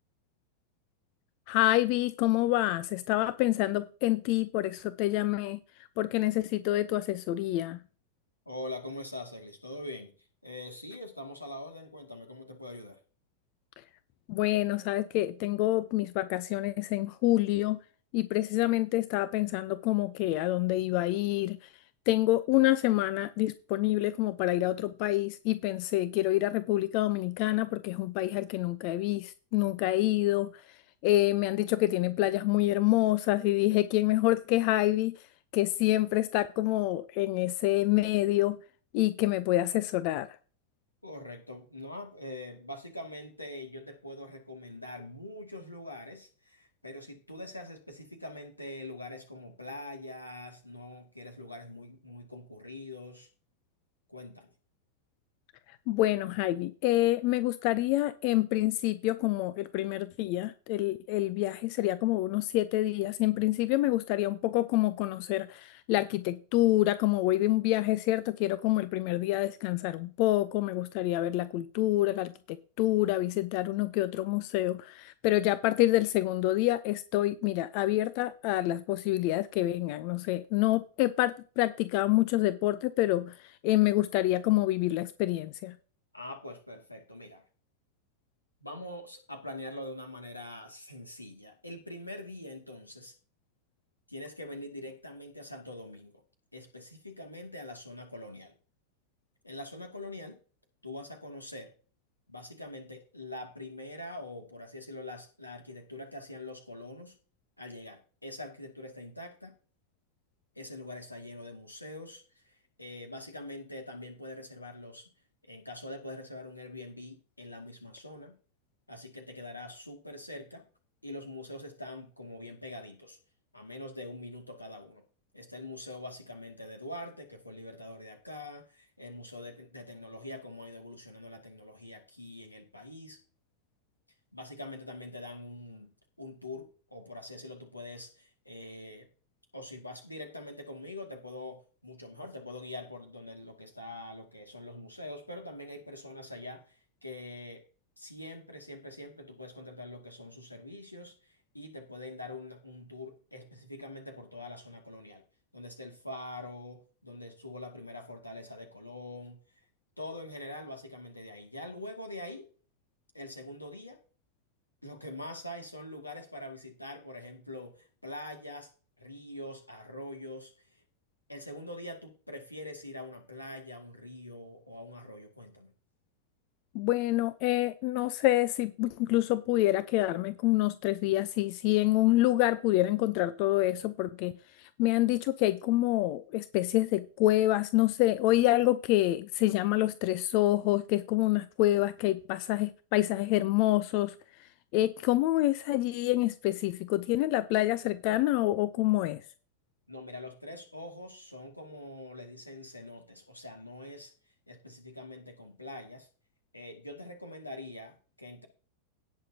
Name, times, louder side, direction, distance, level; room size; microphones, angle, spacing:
voice 1, 1.5-5.6 6.0-7.8 14.3-17.8 18.1-21.7 22.1-35.2 35.5-38.6 38.9-40.4 55.9-85.7 176.7-194.1 194.4-199.2, left 16 dB, 45° left, 0.6 m, -27 dB
voice 2, 8.5-13.0 41.0-53.3 54.1-54.5 86.1-87.4 88.6-93.1 94.1-96.2 96.5-98.6 99.4-100.4 100.8-101.7 102.3-107.2 107.6-109.6 110.6-115.1 115.4-118.4 118.9-120.7 121.0-123.2 123.5-125.0 125.3-133.2 134.3-139.1 139.5-147.6 148.0-155.2 155.5-159.4 160.0-162.5 163.1-164.0 164.8-168.7 169.0-170.8 171.3-175.7 199.9-204.1 204.5-206.1 206.5-208.5, left 1 dB, 85° left, 2.3 m, -44 dB
18.0 x 6.7 x 2.8 m
figure-of-eight pair, 90°, 0 cm